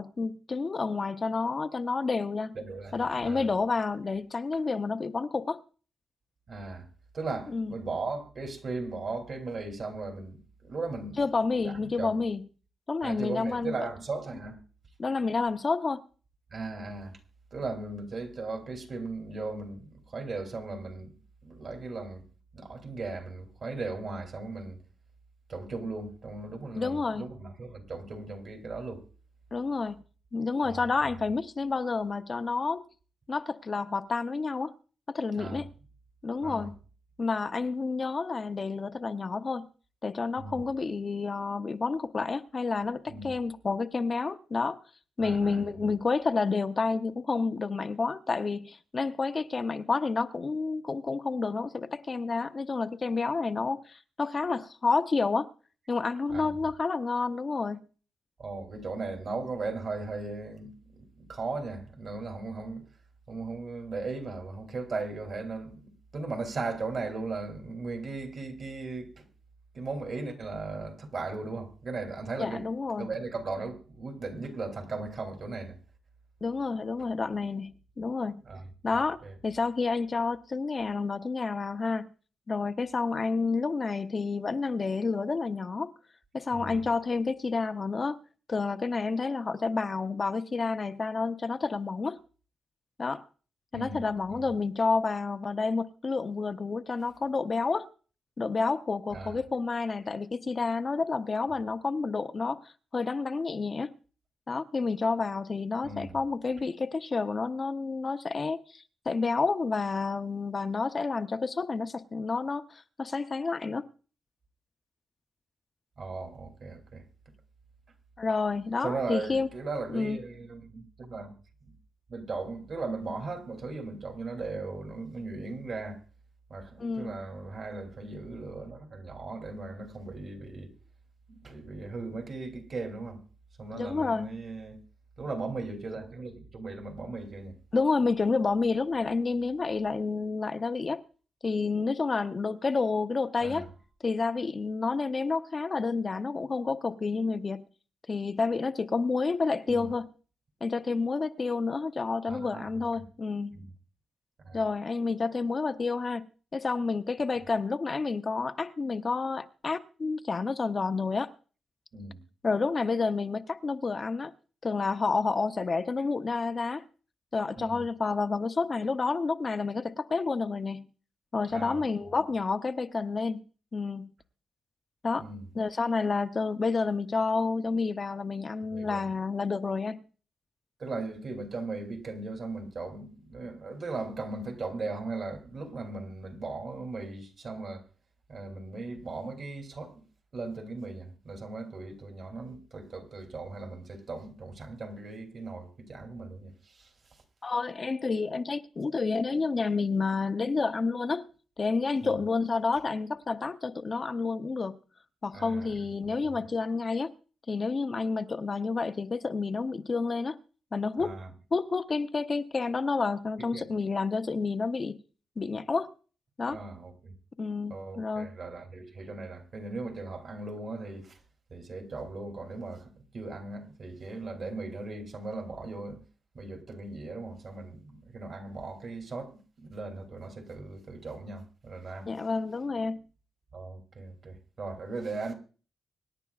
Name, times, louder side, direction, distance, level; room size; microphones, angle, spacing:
voice 1, 0.0-2.6 2.9-5.6 7.5-7.7 11.2-12.4 12.9-13.7 15.0-16.0 26.7-27.3 29.5-30.0 30.3-32.8 33.3-34.7 35.1-35.7 36.2-36.7 37.2-39.7 40.0-44.8 45.2-55.5 55.9-57.8 72.4-73.1 76.4-78.4 78.8-79.2 79.4-82.1 82.5-85.9 86.3-88.2 88.5-92.2 93.0-93.2 93.7-97.9 98.4-103.9 104.5-113.9 118.2-119.5 119.9-120.2 126.8-127.1 133.7-134.3 137.7-141.0 141.4-143.7 144.0-147.7 148.1-150.0 150.6-153.6 154.5-156.3 156.5-161.3 162.4-164.3 164.6-166.8 167.3-170.9 171.3-173.4 173.7-174.1 175.0-175.2 175.6-180.0 197.4-201.3 201.6-204.8 205.2-207.1 207.5-210.4 210.7-211.2 211.5-215.0 215.4-215.9 216.4-216.6 217.4-218.3 232.1-233.0, left 4 dB, 35° left, 0.6 m, -29 dB
voice 2, 2.5-3.5 6.5-6.9 7.1-11.2 11.6-12.1 13.0-14.6 16.5-17.2 17.5-21.2 21.4-22.2 22.5-24.8 25.5-29.0 30.6-30.8 35.4-35.6 36.4-36.7 40.4-40.6 43.1-43.3 45.2-45.7 56.3-56.5 58.4-62.8 63.3-69.3 69.7-72.6 73.0-75.8 78.5-78.6 79.2-79.3 86.5-86.8 93.7-94.0 94.3-94.5 99.1-99.4 105.8-106.2 116.0-117.0 118.8-121.3 121.6-121.7 122.1-126.0 126.5-130.7 131.3-133.2 133.6-134.8 135.2-137.5 143.4-143.6 149.7-149.9 152.3-152.7 152.9-153.0 153.5-153.7 154.4-154.6 161.9-162.2 167.6-167.8 171.5-171.9 175.2-175.4 178.6-179.0 180.8-187.8 188.3-190.0 190.3-197.2 202.0-202.2 205.3-205.8 211.0-211.3 213.4-213.7 216.5-217.1 217.7-221.2 221.5-226.0 226.3-232.1 233.5-235.3, right 3 dB, 55° right, 2.9 m, -37 dB
25.0 x 10.5 x 2.4 m
cardioid pair, 100°, 0 cm